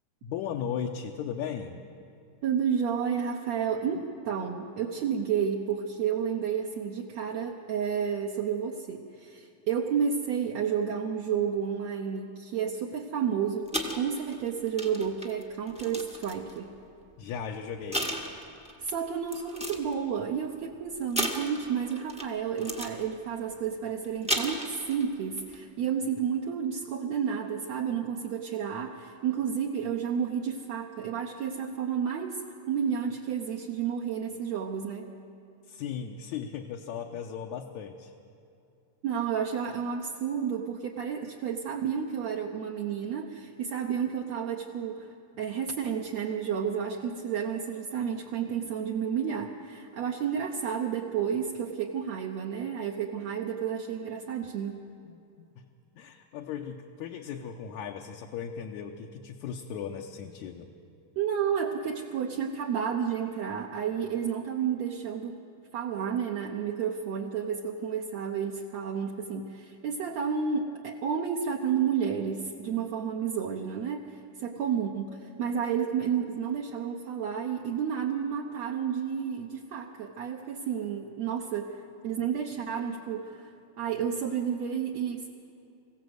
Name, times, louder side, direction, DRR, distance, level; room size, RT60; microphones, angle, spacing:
voice 1, 0.2-1.8 17.2-18.2 35.7-38.1 55.1-55.2 55.6-55.7 56.0-60.7, left 7 dB, 70° left, 1 dB, 2.1 m, -37 dB
voice 2, 2.4-16.7 18.8-35.1 39.0-54.8 61.2-65.4 65.7-85.3, right 7 dB, 65° right, 0 dB, 2.0 m, -31 dB
Lapices caen sobre mesa, 13.7-16.6 17.3-17.5 17.9-18.8 19.3-19.9 21.2-22.3 22.6-23.0 24.0-25.0 25.4-25.6, equal, 5° right, 0.7 m, -34 dB
25.0 x 16.0 x 8.0 m, 2.6 s
omnidirectional pair, 3.8 m